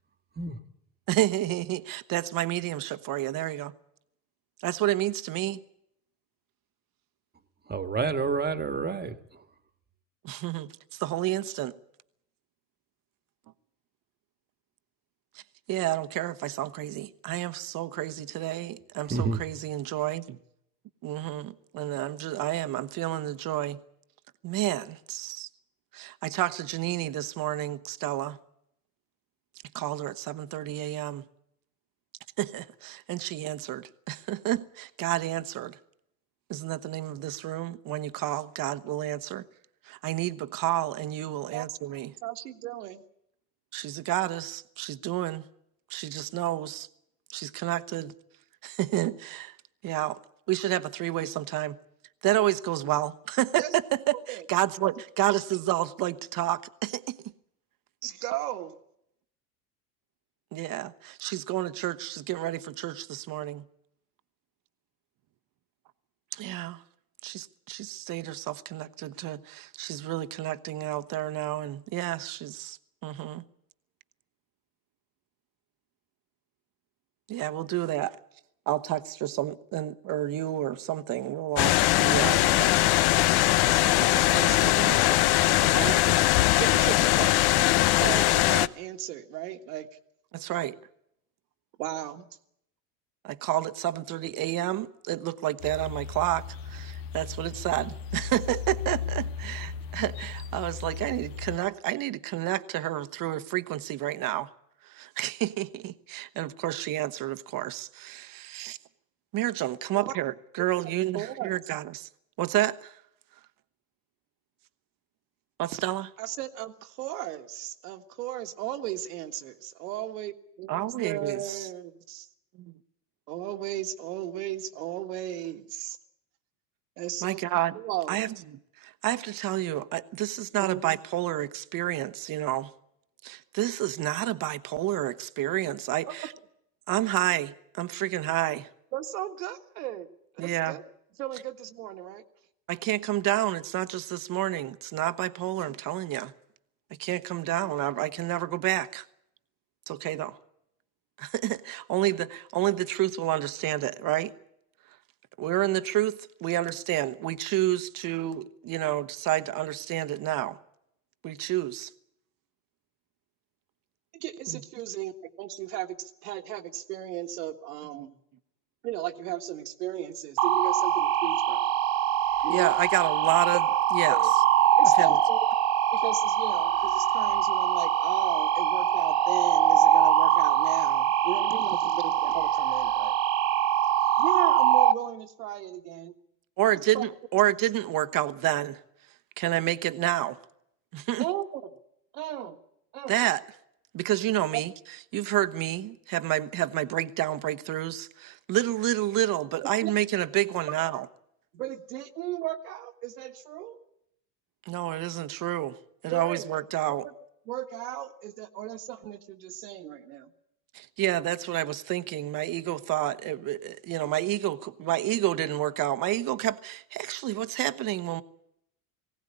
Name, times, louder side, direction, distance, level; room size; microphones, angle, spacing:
voice 1, 1.1-3.7 4.6-5.6 10.2-10.7 11.0-11.7 15.7-20.4 21.0-23.8 24.4-25.5 25.9-28.4 29.7-31.2 32.4-35.8 36.5-39.4 39.9-42.1 43.7-45.4 45.9-46.9 47.3-48.1 48.6-49.5 49.8-50.2 50.5-51.8 52.2-53.6 54.1-57.2 60.5-63.6 66.3-66.8 67.2-72.8 73.0-73.4 77.3-78.1 78.7-82.7 85.6-86.0 90.3-90.8 93.2-96.4 96.7-104.5 105.0-108.8 109.3-112.1 112.4-112.9 115.6-116.1 120.7-121.7 122.7-122.8 127.2-127.8 128.1-128.3 129.0-132.7 133.2-136.3 136.9-138.7 140.4-140.7 142.7-146.3 147.0-149.0 149.9-150.3 151.2-154.3 155.4-160.6 161.2-161.9 164.5-164.6 172.5-173.6 173.9-174.2 174.9-175.2 186.6-188.8 189.4-190.4 190.9-191.2 193.1-193.4 193.9-194.7 195.1-201.0 204.7-205.8 206.0-207.1 210.7-218.2, right 15 dB, 45° right, 1.2 m, -29 dB
voice 2, 7.7-9.1 19.0-19.4, right 4 dB, 20° right, 1.7 m, -28 dB
voice 3, 42.2-43.0 53.6-53.8 54.3-54.4 58.0-58.8 82.3-82.5 83.4-85.3 85.7-86.1 86.6-89.9 91.8-92.3 109.9-110.1 110.8-110.9 111.1-111.5 116.2-122.3 123.3-126.0 127.0-127.4 127.7-128.3 130.6-130.9 138.9-140.1 140.4-140.8 141.2-142.2 164.2-168.2 168.8-171.7 172.4-172.7 174.1-174.3 174.8-175.4 175.9-183.2 184.2-186.1 186.7-187.0 191.2-191.7 192.1-192.6 192.9-193.2 194.5-194.6 199.8-199.9 201.5-203.8 206.1-206.4 206.9-207.1 207.4-210.3, right 14 dB, 75° right, 1.8 m, -35 dB
sound 1, 81.6-88.7, left 16 dB, 55° left, 0.8 m, -21 dB
sound 2, 95.6-101.6, left 7 dB, 75° left, 1.9 m, -36 dB
sound 3, 170.4-184.9, right 11 dB, 60° right, 1.3 m, -23 dB
20.0 x 17.0 x 9.8 m
hypercardioid pair, 95°, 47 cm